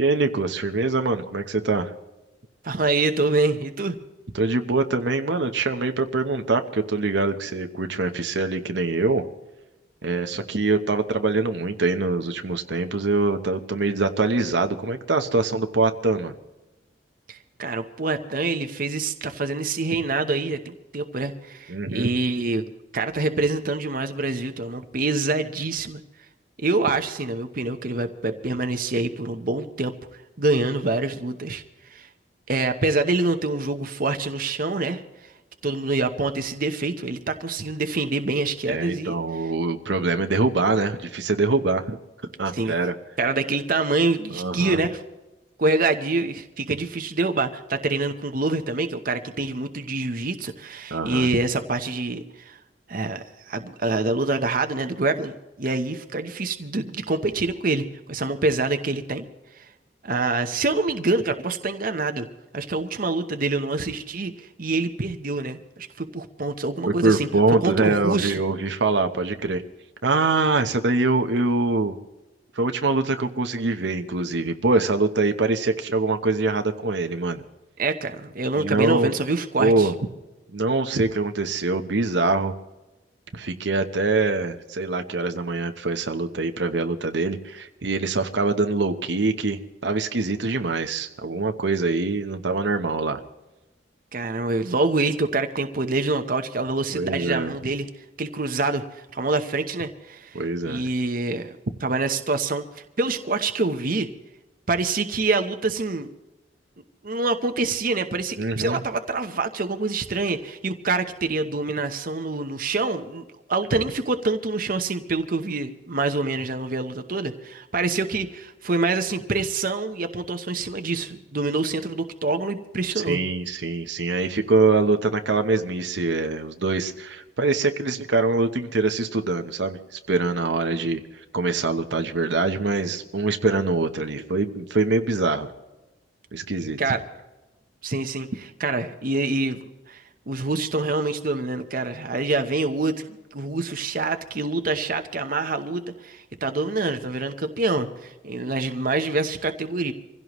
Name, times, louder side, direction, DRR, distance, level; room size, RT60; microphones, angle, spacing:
voice 1, 0.0-1.9 4.3-9.2 10.0-16.4 21.7-22.1 38.7-42.0 42.4-42.9 44.3-44.8 50.9-51.3 66.9-69.6 70.0-72.0 72.5-77.4 78.6-79.1 79.6-79.9 80.5-82.5 83.3-93.2 96.9-97.5 100.3-100.8 108.4-108.8 123.1-135.5 136.3-136.8, right 3 dB, 75° right, 7 dB, 1.0 m, -24 dB
voice 2, 2.6-4.0 17.3-22.6 22.9-26.0 26.6-31.6 31.9-32.1 32.5-35.3 35.6-39.1 42.5-42.7 43.2-45.0 45.6-52.6 52.9-59.2 59.5-59.7 60.0-62.3 62.5-67.3 67.6-68.4 77.8-79.9 94.1-97.9 98.2-101.5 101.8-104.1 104.7-106.1 107.0-113.2 113.5-123.2 136.8-137.0 137.8-143.0 143.3-149.9, right 3 dB, 50° right, 7 dB, 1.0 m, -26 dB
25.0 x 16.0 x 3.1 m, 1.0 s
head